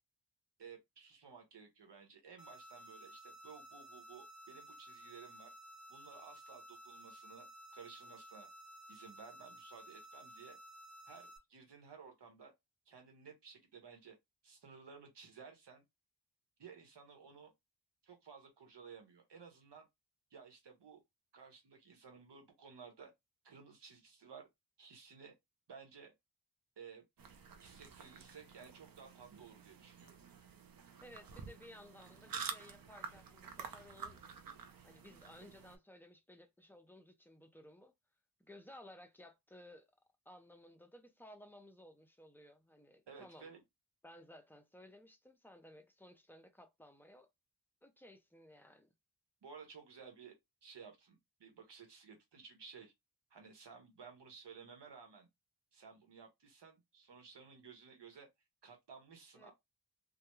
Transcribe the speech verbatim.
e, susmamak gerekiyor bence. En baştan böyle işte bu bu bu bu benim bu çizgilerim var. Bunlara asla dokunulmasını, karışılmasına izin vermem, müsaade etmem diye her girdiğin her ortamda kendini net bir şekilde bence sınırlarını çizersen diğer insanlar onu çok fazla kurcalayamıyor. En azından ya işte bu karşındaki insanın böyle bu konularda kırmızı çizgisi var hissini bence e, hissettirirsek yani çok daha tatlı olur diye düşünüyorum. Evet, bir de bir yandan da bir şey yaparken bu sefer onun hani biz önceden söylemiş belirtmiş olduğumuz için bu durumu göze alarak yaptığı anlamında da bir sağlamamız olmuş oluyor. Hani evet, tamam benim... ben zaten söylemiştim, sen demek ki sonuçlarına katlanmaya okeysin yani. Bu arada çok güzel bir şey yaptın, bir bakış açısı getirdin çünkü şey hani sen ben bunu söylememe rağmen sen bunu yaptıysan sonuçlarının gözüne göze katlanmışsın. Evet.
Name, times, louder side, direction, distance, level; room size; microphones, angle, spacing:
voice 1, 0.6-5.5 5.9-8.5 8.9-10.6 11.1-12.5 12.9-14.2 14.4-15.8 16.6-17.5 18.0-19.9 20.3-21.0 21.3-23.1 23.4-24.5 24.8-25.3 25.7-26.1 26.8-27.0 27.6-30.2 43.1-43.6 49.4-52.9 53.3-55.3 55.7-58.3 58.6-59.5, right 6 dB, 75° right, 1.1 m, -56 dB
sound 1, 2.4-11.4, right 1 dB, 35° left, 0.7 m, -55 dB
sound 2, 27.2-35.8, right 6 dB, 55° right, 0.6 m, -49 dB
voice 2, 31.0-34.2 34.8-37.9 38.4-39.9 40.3-43.6 44.0-47.3 47.8-48.9 59.3-59.5, left 1 dB, 5° left, 0.5 m, -58 dB
2.3 x 2.2 x 3.0 m
cardioid pair, 60°, 42 cm